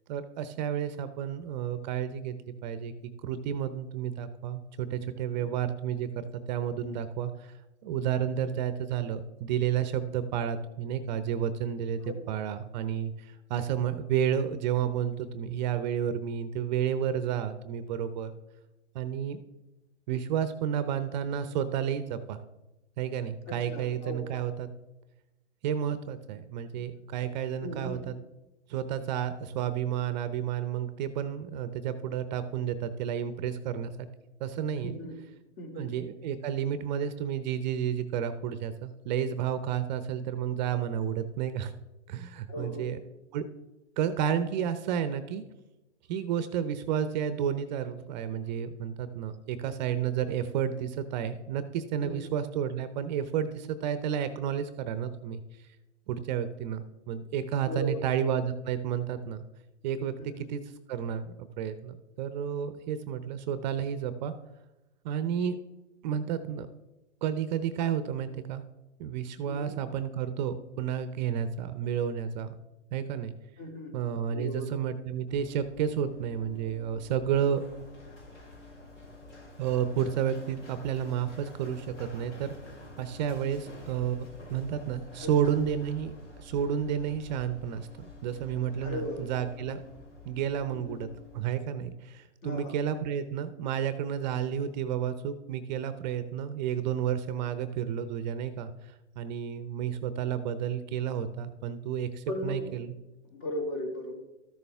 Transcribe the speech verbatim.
तर अशा वेळेस आपण अ, काळजी घेतली पाहिजे, की कृतीमधून तुम्ही दाखवा. छोटे-छोटे व्यवहार तुम्ही जे करता त्यामधून दाखवा. उदाहरण जर द्यायचं झालं, दिलेला शब्द पाळा तुम्ही नाही का, जे वचन दिले ते पाळा आणि असं म्ह वेळ जेव्हा म्हणतो तुम्ही, या वेळेवर मी येईन, तर वेळेवर जा तुम्ही बरोबर आणि विश्वास पुन्हा बांधताना स्वतःलाही जपा. आहे का नाही? अच्छा. काही-काही जण हो. काय होतात, हे महत्त्वाचं आहे. म्हणजे काही-काही जण हं, काय हं. होतात, स्वतःचा स्वाभिमान, अभिमान मग ते पण अ, त्याच्यापुढं टाकून देतात त्याला इम्प्रेस करण्यासाठी. तसं नाहीये. हं, हं. हं, हं. म्हणजे एका लिमिटमध्येच तुम्ही जी-जी, जी-जी करा पुढच्याचं. लयच भाव खायचा असेल तर मग जा म्हणा उडत नाही का? हो, हो. म्हणजे उल क कारण की असं आहे ना, की ही गोष्ट विश्वास जे आहे दोन्ही तर्फा आहे. म्हणजे म्हणतात ना, एका साइडनं जर एफर्ट दिसत आहे, नक्कीच त्यानं हं, हं. विश्वास तोडलाय. पण एफर्ट दिसत आहे त्याला अॅक्नॉलेज करा ना तुम्ही, पुढच्या व्यक्तीनं. मग एका हाताने बरोबर. टाळी वाजत नाहीत म्हणतात ना. एक व्यक्ती हं, हं. कितीच करणार प्रयत्न. तर अ, हेच म्हटलं स्वतःलाही जपा आणि म्हणतात ना, कधी-कधी काय होतं माहिती आहे का? हं, हं. विश्वास आपण करतो पुन्हा घेण्याचा, मिळवण्याचा, आहे का नाही? हं, हं. अ, आणि बरोबर. जसं म्हटलं मी ते शक्यच होत नाही म्हणजे अ, सगळं अ, पुढचा व्यक्ती आपल्याला माफच करू शकत नाही. तर अशा वेळेस अ, म्हणतात ना, सोडून देणंही सोडून देणंही शहाणपण असतं. जसं मी म्हटलं अरे ना, वाह! जा केला, गेला हं, मग हं. उडत, आहे का नाही? हां, तुम्ही हां. केला प्रयत्न, माझ्याकडनं झाली होती बाबा चूक, मी केला प्रयत्न, एक दोन वर्ष मागे फिरलो तुझ्या नाही का आणि मी स्वतःला बदल केला होता, पण तू एक्सेप्ट पण नाही मग केलं. बरोबर आहे, बरोबर.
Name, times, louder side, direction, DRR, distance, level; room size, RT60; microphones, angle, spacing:
voice 1, 0.1-7.5 7.8-12.0 12.3-18.3 18.9-19.4 20.1-22.4 23.0-24.7 25.6-28.1 28.7-34.1 34.4-34.9 35.8-41.7 42.1-43.0 43.3-43.5 44.0-45.4 46.1-55.4 56.1-59.4 59.8-60.6 60.9-64.3 65.0-65.6 66.0-66.7 67.2-68.6 69.0-72.5 72.9-73.3 73.9-77.6 79.6-82.5 83.0-86.1 86.4-89.8 90.2-91.1 91.3-98.7 99.2-102.9, right 9 dB, 40° right, 12 dB, 0.6 m, -31 dB
voice 2, 23.5-24.1 26.8-26.9 27.6-28.1 34.8-35.2 35.6-36.0 42.5-42.8 52.0-52.3 57.6-58.0 60.2-60.5 69.4-69.7 73.6-73.9 74.3-74.7 85.2-85.6 88.8-89.2 90.7-91.0 92.4-92.7 102.3-102.7 103.2-104.1, left 1 dB, 40° left, 3 dB, 2.6 m, -37 dB
Run, 75.3-91.4, left 1 dB, 85° left, 2.5 m, -49 dB
13.5 x 6.9 x 3.5 m, 1.0 s
hypercardioid pair, 130°, 35 cm